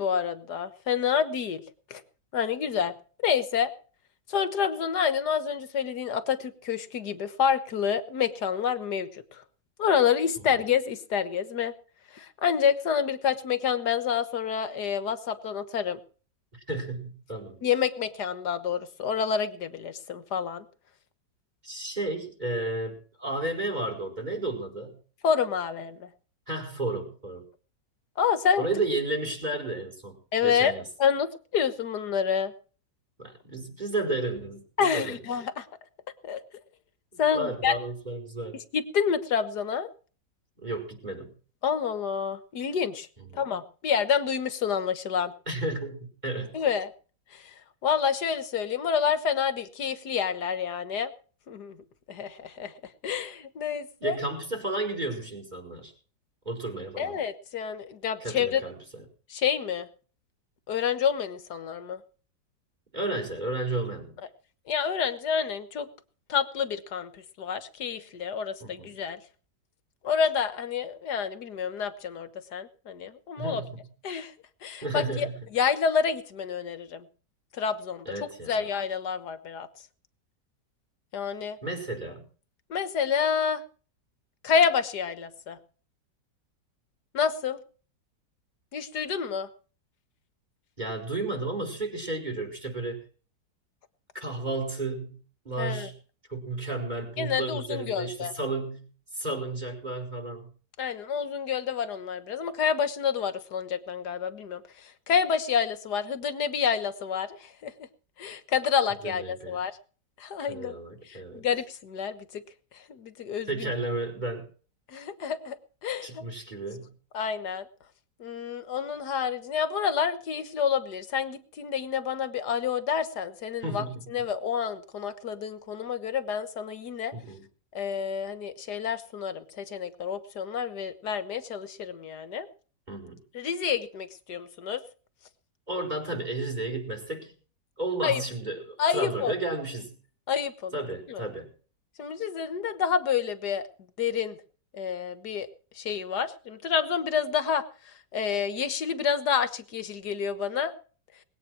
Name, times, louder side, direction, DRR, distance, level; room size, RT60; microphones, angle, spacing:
voice 1, 0.0-1.6 1.9-2.0 2.3-2.9 3.2-3.7 4.3-9.4 9.8-11.7 12.1-16.0 17.6-20.6 25.2-26.1 28.2-28.7 30.3-30.7 31.0-32.5 34.8-35.7 36.2-36.4 37.2-37.8 38.7-39.9 41.6-43.1 43.3-45.3 46.5-46.9 47.3-47.5 47.8-51.1 51.5-51.8 52.1-52.7 53.0-54.2 57.0-58.6 59.3-59.9 60.7-62.0 64.7-65.9 66.3-67.1 67.4-69.2 70.0-73.6 74.0-74.3 74.6-77.1 77.6-79.7 81.1-81.6 82.7-83.6 84.4-85.6 87.1-87.6 88.7-89.5 95.6-95.9 97.2-98.3 100.8-107.7 108.2-109.8 110.2-110.7 111.1-112.4 112.7-113.7 114.9-115.6 115.8-116.2 117.1-117.7 118.2-127.1 127.7-132.5 133.3-134.8 138.0-138.2 138.8-139.3 140.3-141.2 142.0-143.7 144.0-144.4 144.7-145.5 145.8-150.7, left 7 dB, 65° left, 12 dB, 1.9 m, -28 dB
voice 2, 16.7-17.6 21.6-25.0 26.5-27.5 28.6-30.8 33.2-35.1 37.1-38.6 40.6-41.3 43.3-43.4 45.5-46.6 54.0-55.9 56.4-57.2 58.2-59.0 62.9-64.1 68.6-68.9 73.4-73.8 74.8-75.3 78.1-78.6 81.6-82.3 90.8-93.0 94.1-95.2 95.4-95.9 96.3-98.9 99.1-100.5 109.0-109.6 110.5-111.5 113.5-114.5 116.0-116.9 123.6-124.1 127.1-127.4 132.9-133.2 135.7-137.3 137.8-139.9 140.7-141.5, right 2 dB, 25° right, 3 dB, 4.6 m, -33 dB
20.5 x 8.8 x 6.1 m, 0.40 s
omnidirectional pair, 1.9 m